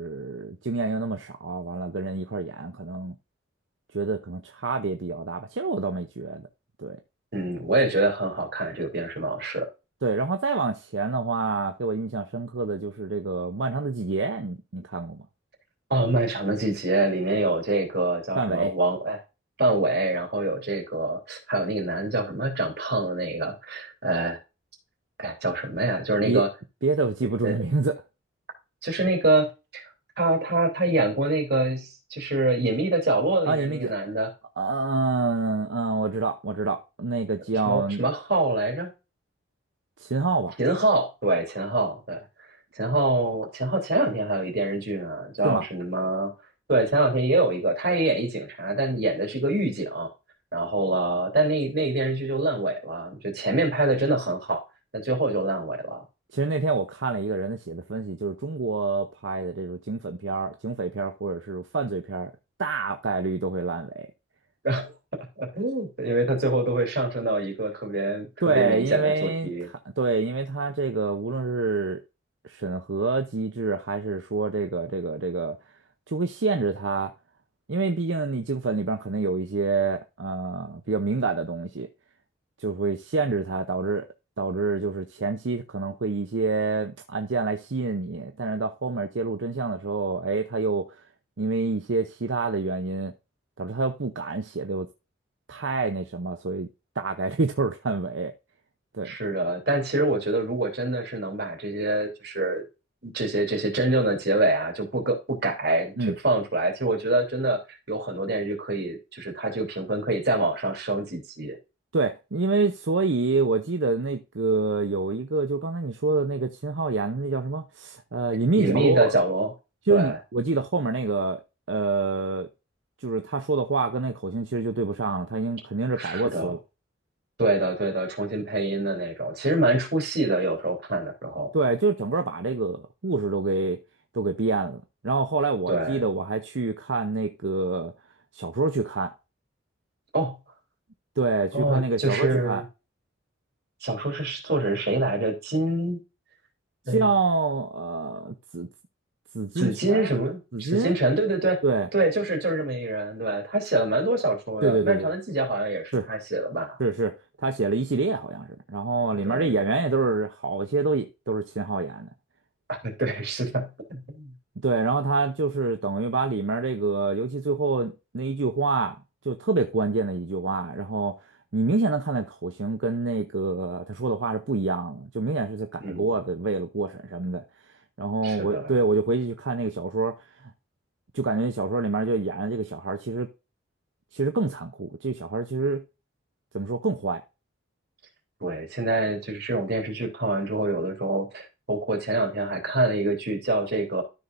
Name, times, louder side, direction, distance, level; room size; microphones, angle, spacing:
voice 1, 0.0-3.1 3.9-6.5 6.8-7.0 10.0-15.2 18.4-18.8 26.3-26.4 26.8-28.0 33.5-33.9 34.6-38.0 40.0-40.6 45.4-45.6 56.3-62.3 62.6-64.1 68.4-69.5 70.0-72.0 72.4-75.6 76.1-77.1 77.7-81.9 82.6-84.1 84.4-90.9 91.4-93.1 93.6-94.9 95.5-96.7 97.0-98.3 98.9-99.1 106.0-106.1 111.9-119.1 119.9-121.4 121.7-122.5 123.0-126.6 131.5-133.8 134.1-137.9 138.3-139.1 141.2-142.6 146.9-148.7 149.3-150.1 150.5-150.9 151.6-151.9 154.6-155.1 155.9-156.1 156.8-162.1 164.6-169.0 169.2-171.2 171.5-177.4 178.0-180.2 181.1-183.3 184.1-185.8 186.5-187.2, right 3 dB, 80° right, 0.8 m, -26 dB
voice 2, 7.3-9.7 15.9-19.2 19.6-24.4 25.2-26.5 27.4-27.5 28.8-29.8 30.2-34.3 37.6-38.9 40.6-42.2 42.7-46.3 46.7-50.1 50.5-54.6 54.9-56.0 64.6-64.9 65.4-69.7 99.0-102.6 103.0-107.6 107.9-111.6 118.5-119.5 119.9-120.2 126.0-126.5 127.4-131.5 135.7-136.0 140.1-140.4 141.5-142.6 143.8-146.0 146.8-147.1 149.6-151.6 151.9-156.8 159.2-159.5 162.8-164.3 175.8-176.1 178.2-178.7 188.4-194.0, right 2 dB, 60° right, 3.3 m, -25 dB
13.0 x 6.1 x 2.6 m
head